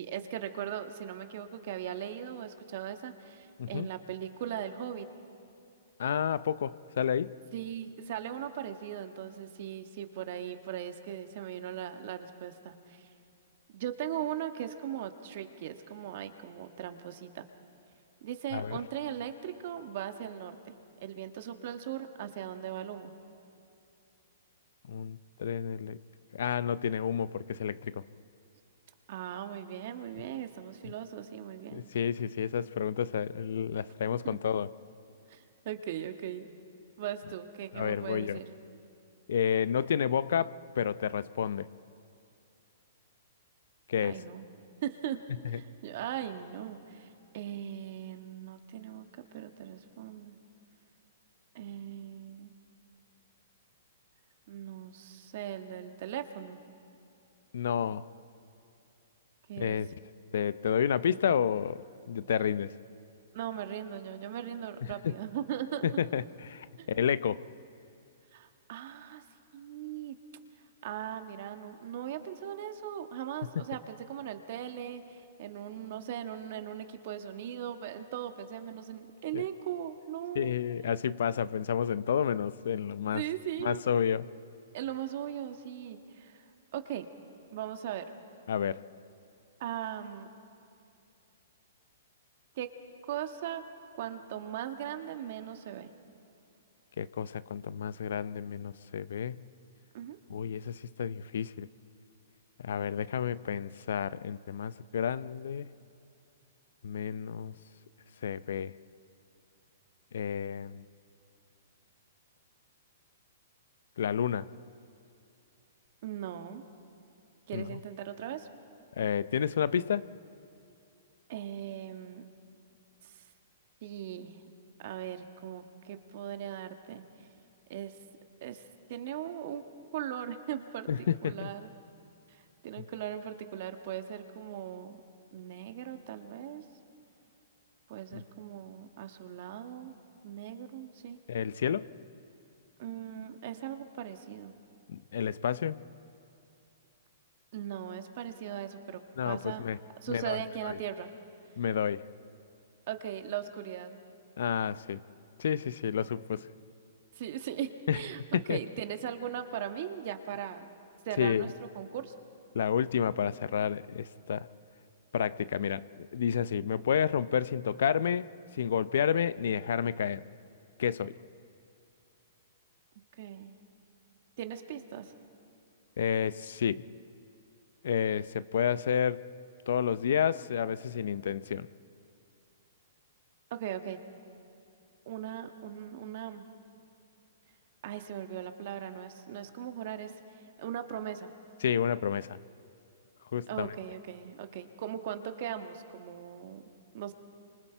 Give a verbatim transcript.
Es que recuerdo, si no me equivoco, que había leído o escuchado esa Ujú. en la película del Hobbit. Ah, ¿a poco? ¿Sale ahí? Sí, sale uno parecido, entonces sí, sí, por ahí, por ahí es que se me vino la, la respuesta. Yo tengo una que es como tricky, es como, ay, como tramposita. A Dice, ver. un tren eléctrico va hacia el norte, el viento sopla al sur, ¿hacia dónde va el humo? Un tren eléctrico. Ah, no tiene humo porque es eléctrico. Ah, muy bien, muy bien, estamos filosos, sí, muy bien. Sí, sí, sí, esas preguntas eh, las traemos con todo. Ok, ok. Vas tú, ¿qué, qué A me ver, puedes voy yo. decir? Eh, no tiene boca, pero te responde. ¿Qué Ay, es? no. Yo, ay, no. Eh, no tiene boca, pero te responde. Eh, no sé, el del teléfono. No. ¿Qué es? Este, ¿te doy una pista o ya te rindes? No, me rindo yo, yo me rindo rápido. El eco. Ah, sí. Ah, mira, no, no había pensado en eso, jamás. O sea, pensé como en el tele, en un, no sé, en un, en un equipo de sonido, en todo, pensé menos en el eco, no. Sí, así pasa, pensamos en todo menos en lo más, Sí, más sí, obvio. en lo más obvio, sí. Ok, vamos a ver. A ver, Am, ¿qué cosa cuanto más grande menos se ve? ¿qué cosa cuanto más grande menos se ve? Ujú. Uy, esa sí está difícil. A ver, déjame pensar. Entre más grande, menos se ve. Em, la luna, No. ¿Quieres ¿no? intentar otra vez? Eh, ¿tienes una pista? Em, sí, a ver, como qué podría darte. Es, es, tiene un, un color en particular. Tiene un color en particular. Puede ser como negro, tal vez. Puede ser como azulado, negro, sí. ¿El cielo? Mm, es algo parecido. ¿El espacio? No, es parecido a eso, pero No, pues pasa, me, me sucede doy, aquí me en la doy. Tierra. Me doy. Ok, la oscuridad. Ah, sí. Sí, sí, sí, lo supuse. Sí, sí. Ok, ¿tienes alguna para mí ya para cerrar Sí, nuestro concurso? la última para cerrar esta práctica. Mira, dice así, me puedes romper sin tocarme, sin golpearme, ni dejarme caer. ¿Qué soy? Ok. ¿Tienes pistas? Eh, sí. Eh, se puede hacer todos los días, a veces sin intención. Ok, ok. Una, un- una... Ay, se me olvidó la palabra, no es, no es como jurar, es una promesa. Sí, una promesa. Ok, Justamente. ok, ok. ¿Cómo cuánto quedamos? Como nos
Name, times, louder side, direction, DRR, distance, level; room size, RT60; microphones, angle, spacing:
voice 1, 0.0-5.1 7.5-13.0 13.7-17.4 18.2-23.1 29.1-31.9 34.1-34.4 35.3-36.5 37.0-38.5 44.0-44.4 44.8-45.2 45.5-47.1 47.3-49.1 49.3-50.3 51.5-52.5 54.5-56.6 59.5-59.8 63.3-65.9 66.8-66.9 68.3-69.2 69.5-70.2 70.8-80.5 83.1-83.8 84.7-86.4 86.7-87.1 87.5-88.1 89.6-90.3 92.5-92.7 93.1-93.6 94.0-95.9 99.9-100.2 116.0-116.6 117.5-118.5 121.3-122.2 123.0-123.1 123.8-124.5 124.8-127.0 127.7-127.9 128.4-128.6 128.9-129.6 129.9-131.7 132.6-135.0 135.3-136.6 137.9-139.9 140.2-141.2 142.8-144.6 147.5-149.6 150.0-151.1 152.9-154.0 157.2-160.8 161.0-162.1 173.2-173.5 174.4-175.1 183.5-184.0 185.1-186.5 187.8-190.2 190.6-191.3 193.5-196.6 196.9-197.1, right 10 dB, 55° right, 8 dB, 1.5 m, -39 dB
voice 2, 6.0-7.3 18.5-18.8 24.9-26.0 26.3-28.0 31.7-34.7 37.8-38.4 39.3-41.7 43.9-44.2 45.4-45.6 57.5-58.0 59.6-59.9 60.3-61.8 62.1-62.7 65.8-67.4 79.3-79.4 80.4-83.2 83.6-84.3 88.5-88.8 97.0-99.4 100.3-101.7 102.6-105.7 106.8-107.5 108.2-108.7 110.1-110.8 114.0-114.5 117.5-117.8 119.0-120.1 130.9-131.5 138.1-138.2 141.3-141.9 144.9-145.8 149.2-149.8 150.1-150.4 150.6-150.8 151.6-152.1 154.4-155.0 155.4-156.5 157.9-158.0 158.5-158.6 161.2-161.5 162.5-164.5 165.1-168.3 168.6-170.2 170.8-171.1 176.0-176.8 177.8-179.2 179.7-181.7 191.6-192.4 193.3-193.7, left 8 dB, 70° left, 18 dB, 0.5 m, -30 dB
28.0 x 25.0 x 4.5 m, 2.7 s
hypercardioid pair, 130°, 0 cm